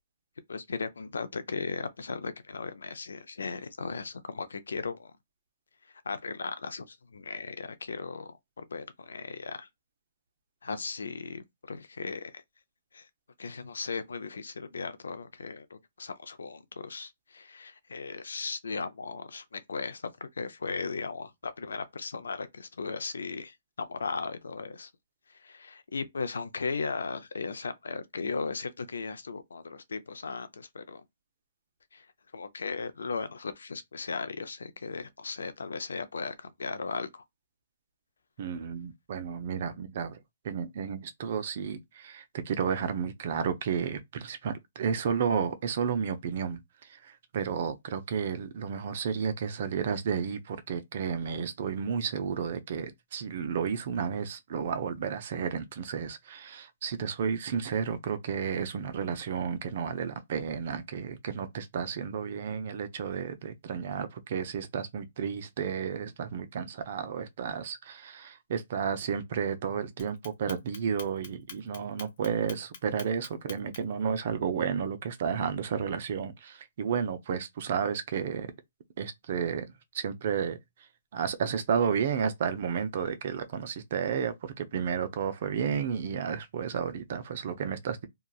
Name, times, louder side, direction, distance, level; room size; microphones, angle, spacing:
voice 1, 0.5-5.1 6.1-8.3 8.6-9.7 10.6-12.4 12.9-13.1 13.4-24.9 25.3-31.0 31.9-32.1 32.3-37.2, left 4 dB, 90° left, 0.6 m, -37 dB
voice 2, 38.4-40.2 40.4-78.5 79.0-79.7 79.9-80.6 81.1-88.1, right 7 dB, 50° right, 0.6 m, -32 dB
Clock, 70.0-74.0, left 6 dB, 50° left, 0.9 m, -45 dB
2.8 x 2.3 x 2.3 m
hypercardioid pair, 155°, 0 cm